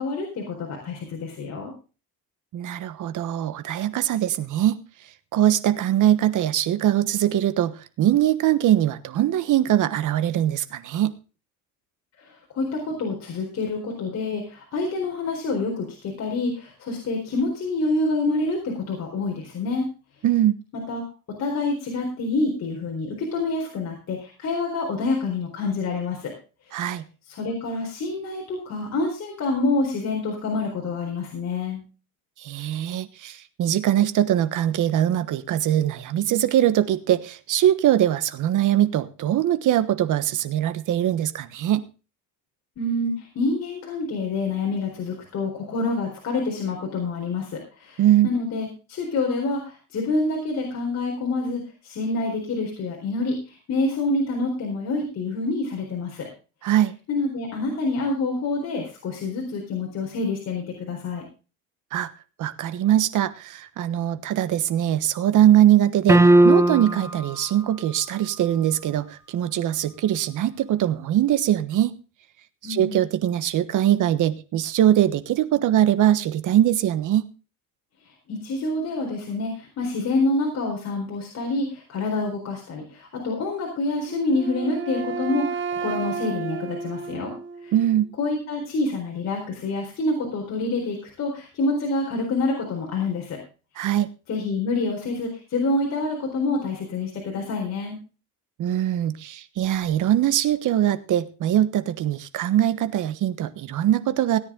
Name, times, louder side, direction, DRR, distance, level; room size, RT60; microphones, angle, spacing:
voice 1, 0.0-1.7 12.2-19.9 20.9-21.0 21.4-26.3 27.3-31.8 42.8-56.3 57.1-61.2 72.6-73.0 78.3-87.3 87.6-87.7 88.2-93.4 94.3-98.0, left 3 dB, 45° left, 0 dB, 4.3 m, -27 dB
voice 2, 2.5-4.8 5.3-11.1 20.2-20.6 26.7-27.0 32.4-41.8 48.0-48.3 56.6-56.9 61.9-62.1 62.4-72.0 72.6-77.2 87.7-88.1 93.8-94.1 98.6-104.4, right 12 dB, 55° right, 13 dB, 1.3 m, -22 dB
sound 1, 66.1-67.1, right 2 dB, 10° right, 0.6 m, -15 dB
Wind instrument woodwind instrument, 84.1-88.0, right 5 dB, 35° right, 1.4 m, -32 dB
17.5 x 9.8 x 3.7 m, 0.34 s
cardioid pair, 130°, 36 cm